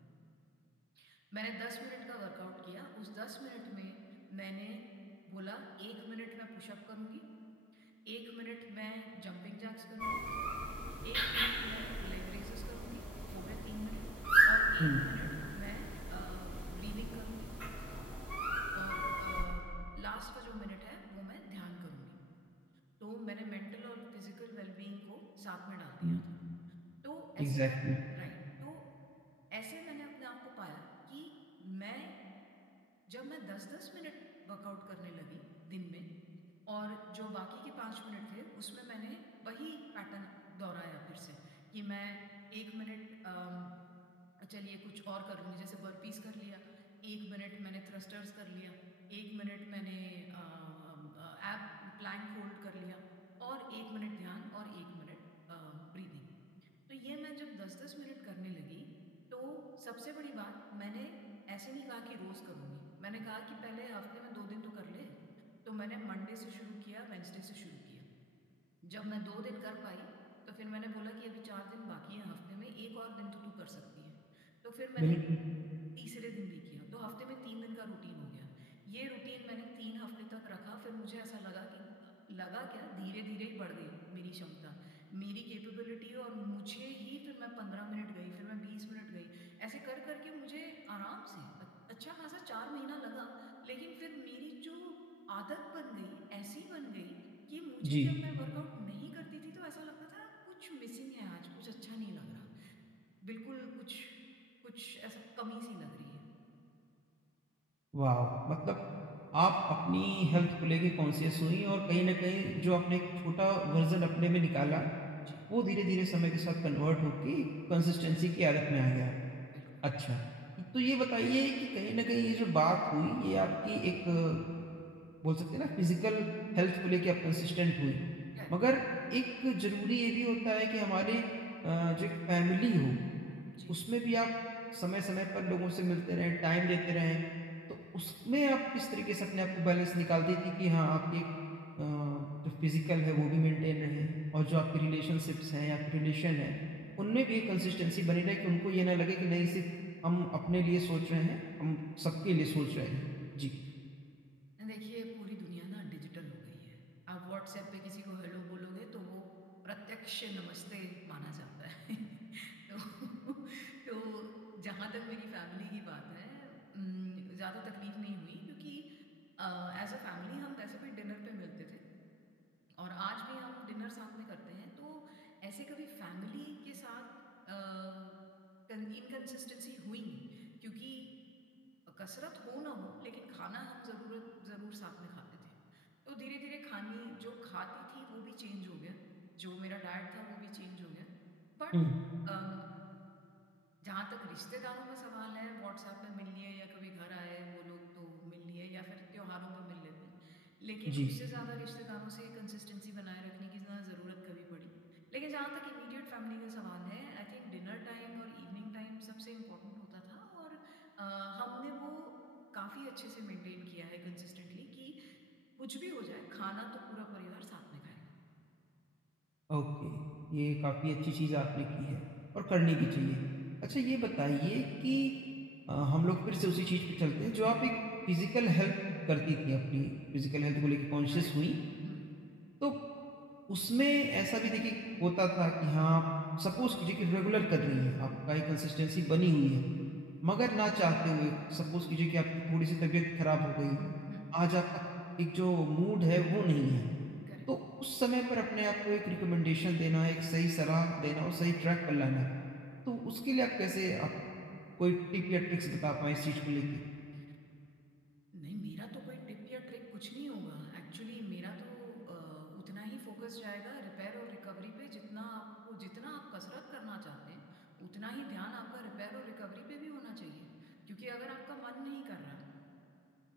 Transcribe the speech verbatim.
मैंने दस मिनट का वर्कआउट किया, उस दस मिनट में मैंने बोला एक मिनट मैं पुशअप करूँगी, एक मिनट मैं जंपिंग जैक्स करूँगी, एक मिनट मैं लेग रेज़ेस करूँगी, हो गए तीन मिनट और एक हुँ। मिनट मैं अ, ब्रीदिंग करूँगी और अ, लास्ट का जो मिनट है वो मैं ध्यान करूँगी। तो मैंने मेंटल और फिज़िकल वेल-बीइंग को साथ में डाल दिया हुँ। था। तो ऐसे मैं एग्ज़ैक्टली। राइट, तो ऐसे मैंने अपने आप को पाया कि मैं जब मैं दस दस मिनट वर्कआउट करने लगी दिन में और जो बाकी के पाँच मिनट थे उसमें मैंने वही पैटर्न दोहराया फिर से कि मैं एक मिनट अम, चलिए कुछ और कर लूँगी, जैसे बर्पीज़ कर लिया, एक मिनट मैंने थ्रस्टर्स कर लिया, एक मिनट मैंने अ, अम, अ, एब प्लैंक होल्ड कर लिया और एक मिनट ध्यान और एक मिनट अ, ब्रीदिंग। तो ये मैं जब दस दस मिनट करने लगी, तो सबसे बड़ी बात मैंने ऐसे नहीं कहा कि रोज़ करूँगी। मैंने कहा कि पहले हफ्ते में दो दिन तो कर ले। तो मैंने मंडे से शुरू किया, वेडनेसडे से शुरू किया। जब मैं दो दिन कर पाई, तो फिर मैंने बोला कि अभी चार दिन बाकी हैं हफ्ते में, एक और दिन तो तू कर सकती है। तो फिर मैंने बिल्कुल। तीसरे दिन भी किया, तो हफ्ते में तीन दिन का रूटीन हो गया। ये रूटीन मैंने तीन हफ्ते तक रखा, फिर मुझे ऐसा लगा कि लगा क्या धीरे-धीरे ही बढ़ गई मेरी क्षमता, मेरी कैपेबिलिटी और मुझे ही फिर मैं पंद्रह मिनट गई, फिर मैं बीस मिनट गई। ऐसे कर-कर के मुझे आराम से अ, अच्छा खासा चार महीना लगा, लेकिन फिर मेरी जो आदत बन गई, ऐसी बन गई कि मुझे जी। जब मैं वर्कआउट नहीं करती थी, तो ऐसा लगता था कुछ मिसिंग है आज, कुछ अच्छा नहीं लग रहा। बिल्कुल कुछ कुछ ऐसा कमी सी लग रही है। वॉव! मतलब आप अपनी हेल्थ को लेके कॉन्शियस हुई और कहीं न कहीं जो आपने एक छोटा वर्ज़न अपने में निकाला, जी, वो धीरे-धीरे समय के साथ कन्वर्ट होके एक कंसिस्टेंसी की आदत में आ गया। बिल्कुल। अच्छा, तो ये बताइए कि कहीं न कहीं ये जो बात हुई, ये आपकी एक बोल सकते हैं ना फिज़िकल हेल्थ को लेके आप कंसिस्टेंट हुई। करेक्ट। मगर एक ज़रूरी ये भी होता है कि हमारे अ, जो एक फैमिली हो, जी। उसमें भी आप समय-समय पर लोगों से मिलते रहें, टाइम देते रहें। तो उसमें आप किस तरीके से अपने आप को बैलेंस निकालती थी कि हाँ, आपकी एक अ, जो फिज़िकल है वो भी मेंटेन रहे और जो आपके रिलेशनशिप्स हैं या फिर रिलेशन है, उनमें भी एक कंसिस्टेंसी बनी रहे कि उनको ये ना लगे कि नहीं सिर्फ़ हम अपने लिए सोच रहे हैं, हम सबके लिए सोच रहे हैं? जी। देखिए, पूरी दुनिया ना डिजिटल हो गई है। आप व्हाट्सएप पे किसी को हेलो बोलोगे तो वो प्रत्यक्ष नमस्ते माना जाता है। तो तो जहाँ तक मेरी फैमिली की बात है, उम, ज़्यादा तकलीफ़ नहीं हुई क्योंकि अ, एज़ अ फैमिली हम वैसे भी डिनर पे मिलते थे और आज भी हम डिनर साथ में करते हैं। तो ऐसे कभी फैमिली के साथ अ, कन इनकंसिस्टेंसी हुई नहीं, क्योंकि कसरत हो ना हो लेकिन खाना हम ज़रूरत ज़रूर साथ में खाते थे। तो धीरे-धीरे खाने जो खाती थी वो भी चेंज हो गया, जो मेरा डाइट था वो भी चेंज हो गया। बट हुँ। अम, जहाँ तक रिश्तेदारों में सवाल है, व्हाट्सएप में मिल लिए या कभी घर आए वो लोग तो मिल लिए या फिर त्योहारों पे मिल लेते हैं। लेकिन जी। उससे ज़्यादा रिश्तेदारों से कंसिस्टेंसी बनाए रखने की ना ज़रूरत कभी पड़ी। लेकिन जहाँ तक इमीडिएट फैमिली का सवाल है, आई थिंक डिनर टाइम और इवनिंग टाइम सबसे इम्पोर्टेंट होता था और अ, हमने वो काफ़ी अच्छे से मेंटेन किया है कंसिस्टेंटली कि कुछ भी हो जाए, खाना तो पूरा परिवार साथ में खाएगा। ओके, ये काफ़ी अच्छी चीज़ आपने की है और करनी भी चाहिए। अच्छा ये बताइए कि अ, हम लोग फिर से उसी चीज़ पे चलते हैं जो आप एक फ़िज़िकल हेल्थ करती थी, अपनी फ़िज़िकल हेल्थ को लेके कॉन्शियस राइट। हुई, हुँ, तो उसमें ऐसा भी देखिए होता था कि हाँ, आप सपोज़ कीजिए कि रेगुलर कर रही हैं, आपका एक कंसिस्टेंसी बनी हुई है, मगर ना चाहते हुए सपोज़ कीजिए कि आपकी थोड़ी-सी तबीयत खराब हो गई, हुँ, हुँ, आज आपका एक जो मूड है वो नहीं है। करेक्ट। तो उस समय पर अपने आप को एक रिकमेंडेशन देना, एक सही सलाह देना और सही ट्रैक पर लाना, तो उसके लिए आप कैसे आप कोई टिप या ट्रिक्स बता पाएँ इस चीज़ को लेके? नहीं, मेरा तो कोई टिप या ट्रिक कुछ नहीं होगा। एक्चुअली मेरा तो अ, उतना ही फ़ोकस जाएगा रिपेयर और रिकवरी पे, जितना आपको जितना आप कसरत करना चाहते हैं, उतना ही ध्यान आपका रिपेयर और रिकवरी पे भी होना चाहिए। क्योंकि अगर आपका मन नहीं कर रहा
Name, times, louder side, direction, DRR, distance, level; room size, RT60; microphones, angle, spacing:
voice 1, 1.0-4.0 4.3-4.9 5.3-7.2 7.7-10.2 10.6-10.7 11.0-13.0 13.3-14.0 14.5-15.3 15.5-17.5 18.7-22.1 23.0-26.2 27.0-28.8 29.5-31.3 31.6-32.1 33.1-34.2 34.4-36.0 36.7-42.2 42.5-43.7 44.4-48.7 49.1-53.0 53.4-55.2 55.5-56.3 56.9-58.9 59.3-61.2 61.5-65.1 65.6-68.1 68.8-70.1 70.5-75.2 76.0-94.9 95.3-97.1 97.5-102.7 103.2-104.2 104.6-106.2 115.2-115.4 118.2-118.3 119.5-119.8 128.4-128.6 133.5-133.8 153.6-153.7 154.6-156.8 157.1-159.3 159.6-162.0 162.3-164.3 164.6-169.0 169.4-171.8 172.8-177.1 177.5-178.1 178.7-181.1 182.0-189.0 189.3-191.1 191.6-191.7 192.2-192.7 193.8-204.7 205.1-212.1 212.5-215.2 215.6-218.1 231.1-231.4 231.8-232.1 243.8-244.3 247.3-247.5 257.1-257.2 258.3-272.4, right 2 dB, 45° right, 2 dB, 1.2 m, -47 dB
sound 1, 10.0-19.5, right 1 dB, 5° right, 1.4 m, -35 dB
voice 2, 27.4-28.0 75.0-75.4 97.8-98.1 107.9-108.8 109.3-114.9 115.5-119.1 119.8-120.2 120.7-124.4 125.2-126.3 126.5-128.0 128.5-128.8 129.1-131.3 131.6-133.0 133.7-134.3 134.7-137.2 137.9-141.3 141.8-146.5 147.0-149.6 150.0-153.1 153.3-153.5 191.7-191.9 200.9-201.1 219.5-220.0 220.3-222.0 222.3-223.2 223.6-225.1 225.7-227.7 228.1-228.7 229.1-231.5 232.6-232.8 233.5-236.1 236.4-239.6 240.2-243.8 244.3-244.6 245.2-246.9 247.5-252.3 252.9-254.1 254.8-256.8, right 1 dB, 25° right, 0 dB, 0.5 m, -32 dB
18.0 x 13.5 x 3.1 m, 2.6 s
head